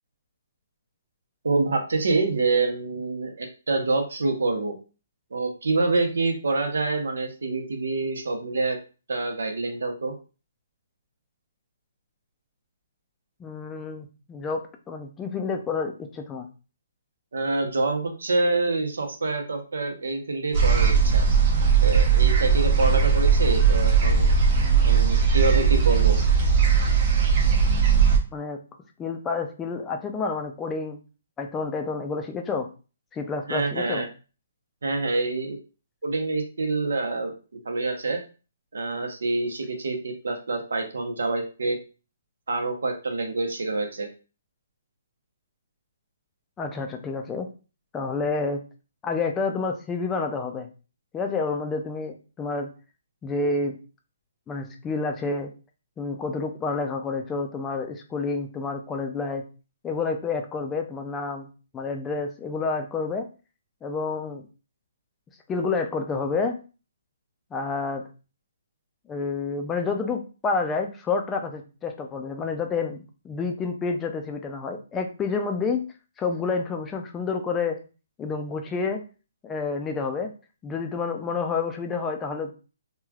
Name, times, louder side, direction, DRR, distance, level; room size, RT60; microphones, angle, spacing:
voice 1, 1.4-4.8 5.3-8.8 9.1-10.1 17.3-21.3 21.8-24.3 24.8-26.2 33.5-34.0 34.8-35.6 36.0-37.3 37.6-38.2 38.7-41.8 42.5-44.1, right 3 dB, 85° right, 4 dB, 0.7 m, -26 dB
voice 2, 13.4-16.5 28.3-28.6 29.0-31.0 31.4-32.7 33.1-34.0 46.6-47.5 47.9-48.6 49.0-50.7 51.1-52.7 53.2-53.8 54.5-55.5 56.0-59.4 59.8-61.5 61.7-63.3 63.8-64.4 65.5-66.6 67.5-68.1 69.1-73.0 73.2-75.9 76.2-77.8 78.2-79.0 79.4-80.3 80.6-82.5, left 4 dB, 15° left, 4 dB, 0.4 m, -29 dB
sound 1, 20.5-28.2, right 6 dB, 40° right, 0.7 m, -19 dB
3.1 x 2.2 x 2.3 m, 0.34 s
hypercardioid pair, 155°, 0 cm